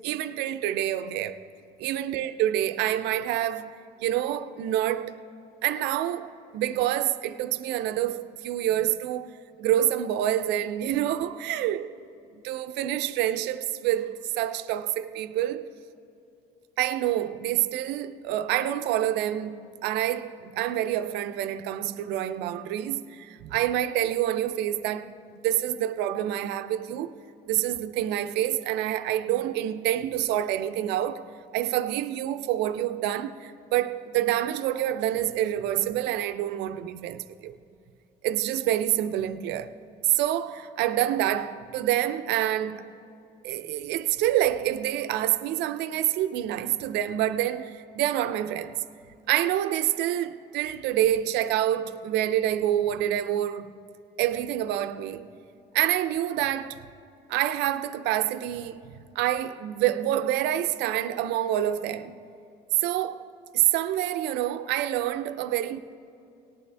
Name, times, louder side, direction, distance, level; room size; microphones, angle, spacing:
voice 1, 0.0-1.4 1.8-3.7 4.0-5.2 5.6-11.9 12.4-15.7 16.8-27.1 27.5-31.3 31.5-37.6 38.2-39.7 40.0-42.9 43.4-48.7 49.3-53.7 54.2-55.3 55.7-56.8 57.3-62.2 62.8-63.3 63.5-65.8, right 12 dB, 90° right, 0.5 m, -27 dB
18.5 x 9.5 x 3.4 m
cardioid pair, 110°, 17 cm